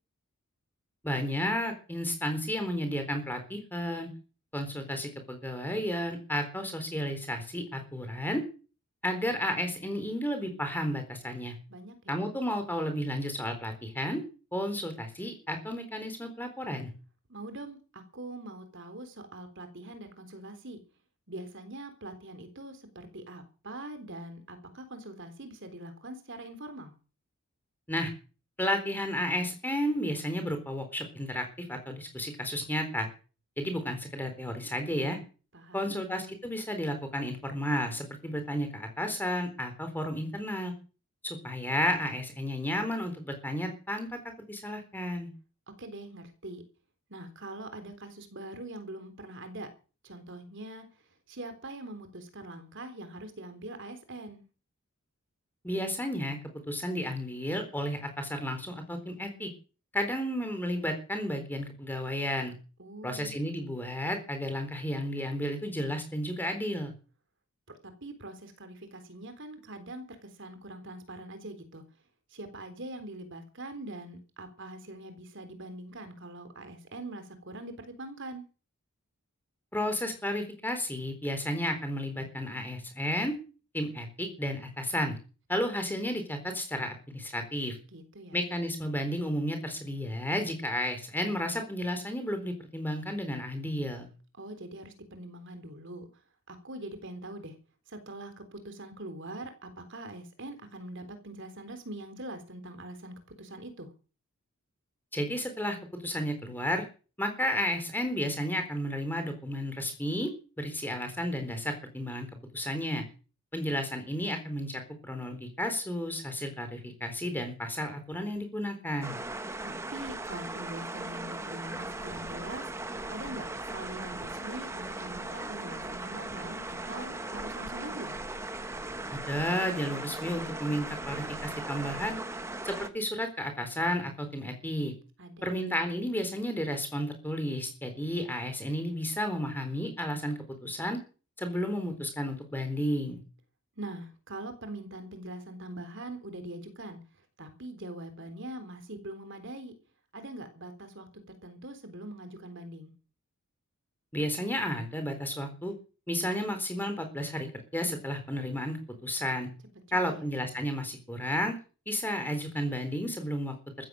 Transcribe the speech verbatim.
Banyak instansi yang menyediakan pelatihan, konsultasi kepegawaian, atau sosialisasi aturan agar A S N ini lebih paham batasannya. Banyak ya. Kamu tuh mau tahu lebih lanjut soal pelatihan, konsultasi, atau mekanisme pelaporan? Mau dong, aku mau tahu soal pelatihan dan konsultasi. Biasanya pelatihan itu seperti apa dan apakah konsultasi bisa dilakukan secara informal? Nah, pelatihan A S N biasanya berupa workshop interaktif atau diskusi kasus nyata. Jadi bukan sekedar teori saja ya. Paham? Konsultasi itu bisa dilakukan informal seperti bertanya ke atasan atau forum internal supaya A S N-nya nyaman untuk bertanya tanpa takut disalahkan. Oke deh, ngerti. Nah, kalau ada kasus baru yang belum pernah ada, contohnya siapa yang memutuskan langkah yang harus diambil A S N? Biasanya keputusan diambil oleh atasan langsung atau tim etik. Kadang mem- melibatkan bagian kepegawaian. Proses Uh, ini dibuat agar langkah yang diambil itu jelas dan juga adil. pro- tapi proses klarifikasinya kan kadang terkesan kurang transparan aja gitu. Siapa aja yang dilibatkan dan apa hasilnya bisa dibandingkan kalau A S N merasa kurang dipertimbangkan? Proses klarifikasi biasanya akan melibatkan A S N, tim etik, dan atasan. Lalu hasilnya dicatat secara administratif. Gitu ya. Mekanisme banding umumnya tersedia jika A S N merasa penjelasannya belum dipertimbangkan dengan adil. Oh, jadi harus dipertimbangkan dulu. Aku jadi pengen tahu deh, setelah keputusan keluar, apakah A S N akan mendapat penjelasan resmi yang jelas tentang alasan keputusan itu? Jadi setelah keputusannya keluar, maka A S N biasanya akan menerima dokumen resmi berisi alasan dan dasar pertimbangan keputusannya. Penjelasan ini akan mencakup kronologi kasus, hasil klarifikasi, dan pasal aturan yang digunakan. Tapi kalau penjelasannya dokumen itu kurang jelas, ada nggak saluran resmi untuk meminta penjelasan lanjutan atau harus langsung aja? Ada jalur resmi untuk meminta klarifikasi tambahan seperti surat ke atasan atau tim etik. Ada ya. Permintaan ini biasanya direspon tertulis, jadi A S N ini bisa memahami alasan keputusan sebelum memutuskan untuk banding. Nah, kalau permintaan penjelasan tambahan udah diajukan, tapi jawabannya masih belum memadai, ada nggak batas waktu tertentu sebelum mengajukan banding? Biasanya ada batas waktu, misalnya maksimal empat belas hari kerja setelah penerimaan keputusan. Cepet juga Kalau ya. penjelasannya masih kurang, bisa ajukan banding sebelum waktu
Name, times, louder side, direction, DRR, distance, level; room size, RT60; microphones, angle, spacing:
voice 1, 1.0-4.1 4.5-8.4 9.0-11.5 12.1-14.2 14.5-16.9 27.9-28.1 28.6-33.1 33.6-35.2 35.7-40.7 41.2-44.2 44.5-45.3 55.6-56.4 56.7-59.5 59.9-62.5 63.0-66.9 79.7-83.3 83.7-85.2 85.5-87.8 88.3-94.1 105.1-106.9 107.2-110.3 110.6-112.3 112.5-113.0 113.5-119.2 129.1-132.2 132.6-134.9 135.4-141.0 141.4-143.2 154.1-155.7 156.1-159.5 159.9-161.6 161.9-163.9, equal, 10° left, 7 dB, 3.9 m, -32 dB
voice 2, 11.7-12.2 17.3-20.8 21.3-26.9 35.5-36.0 45.8-46.6 47.1-49.7 50.0-50.9 51.3-54.4 62.8-63.4 68.0-71.8 72.3-78.4 87.9-88.4 94.4-96.1 96.5-97.5 97.9-103.9 119.6-122.7 123.1-128.2 135.2-135.6 143.8-149.7 150.1-151.1 151.4-152.9 159.9-160.3, right 1 dB, 55° right, 8 dB, 3.8 m, -43 dB
sound 1, 119.0-132.9, right 2 dB, 10° right, 1.2 m, -38 dB
15.0 x 14.5 x 6.4 m, 0.36 s
head